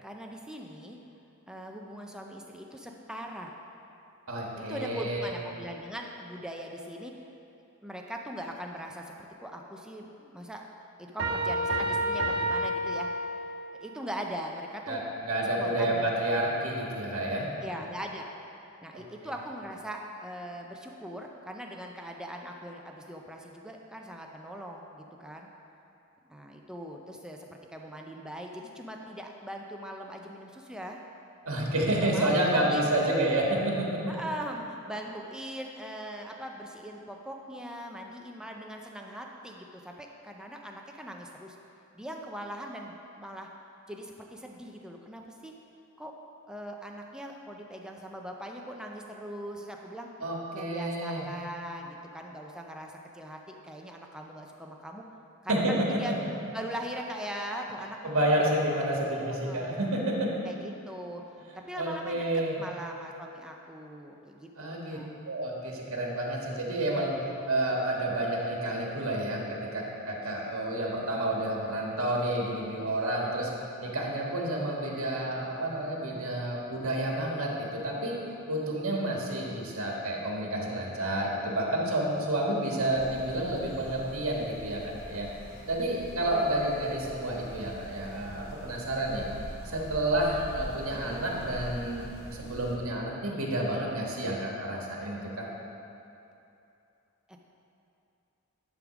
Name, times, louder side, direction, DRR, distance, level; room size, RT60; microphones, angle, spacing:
voice 1, 0.0-1.0 1.5-3.5 4.6-7.1 7.8-10.6 11.0-13.1 13.8-15.0 15.6-16.1 17.6-18.3 18.8-25.5 26.3-31.0 31.6-33.2 34.1-41.6 41.9-43.5 43.9-45.5 46.0-46.1 46.5-50.1 50.5-55.0 55.4-56.1 56.5-58.3 59.3-59.9 60.4-61.2 61.7-62.2 62.6-65.1 86.3-86.6 97.3-97.4, equal, 5° right, 1 dB, 0.4 m, -41 dB
voice 2, 4.3-5.3 14.9-17.5 18.9-19.0 31.4-34.0 50.2-51.2 55.5-55.9 58.0-60.3 61.8-62.6 64.6-65.0 65.2-67.1 67.4-73.5 73.8-78.1 78.5-85.3 85.7-89.2 89.6-95.5, right 1 dB, 80° right, -2 dB, 1.4 m, -30 dB
sound 1, 11.2-13.7, right 1 dB, 55° right, 1.6 m, -29 dB
sound 2, 82.9-92.8, equal, 75° left, 1.1 m, -44 dB
10.5 x 3.6 x 5.9 m, 2.8 s
head